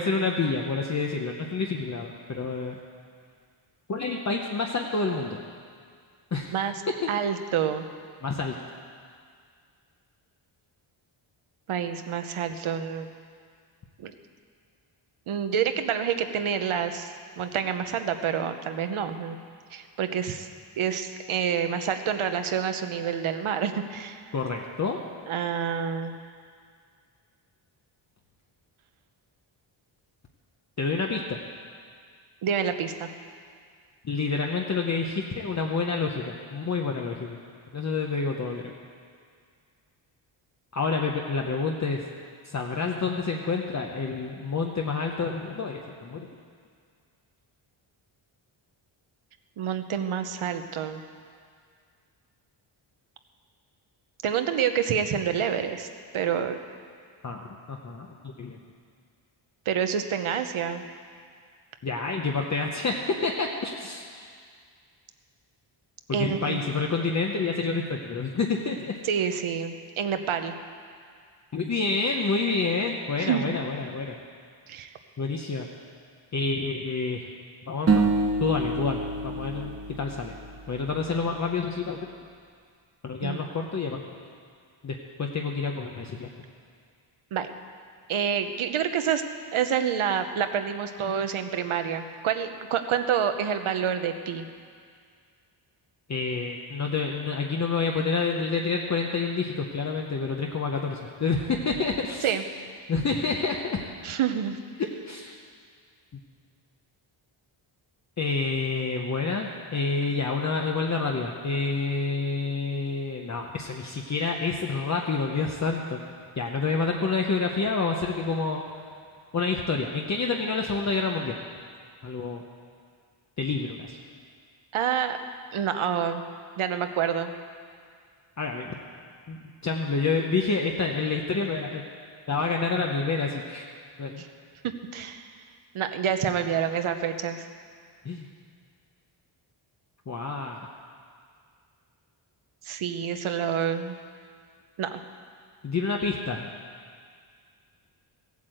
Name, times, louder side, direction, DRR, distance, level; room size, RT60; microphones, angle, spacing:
voice 1, 0.0-2.8 3.9-5.4 6.3-6.5 7.0-7.1 8.2-8.6 24.3-25.0 30.8-31.4 34.0-37.4 37.7-38.7 40.7-42.0 42.4-46.3 57.2-58.6 61.8-64.3 66.2-68.9 71.5-74.2 75.2-75.7 76.3-77.2 77.7-78.1 78.4-80.3 80.7-82.1 83.0-84.0 84.8-86.3 96.1-102.3 102.9-103.8 105.1-105.4 108.2-116.0 116.4-118.6 119.3-121.3 122.0-122.4 123.4-124.0 128.4-128.7 129.3-131.8 132.3-133.7 134.0-134.2 138.0-138.3 140.1-140.7 145.6-146.5, left 4 dB, 35° left, 1 dB, 0.8 m, -28 dB
voice 2, 7.1-7.9 11.7-13.1 14.0-14.1 15.3-19.4 19.7-20.5 20.8-24.2 25.3-26.2 32.4-33.1 49.6-51.0 54.2-55.9 56.1-56.6 59.7-60.8 66.1-66.6 69.0-70.6 73.2-73.6 74.7-74.9 83.2-83.4 87.3-87.5 88.1-89.2 89.5-94.5 102.2-102.4 104.0-104.6 124.7-125.2 125.5-126.2 126.6-127.4 134.2-134.3 134.6-135.3 135.7-137.5 142.6-144.0 144.8-145.0, right 8 dB, 75° right, 8 dB, 1.0 m, -28 dB
sound 1, 77.9-81.1, right 3 dB, 30° right, 0.9 m, -27 dB
16.5 x 8.5 x 7.7 m, 2.1 s
wide cardioid pair, 170°, 49 cm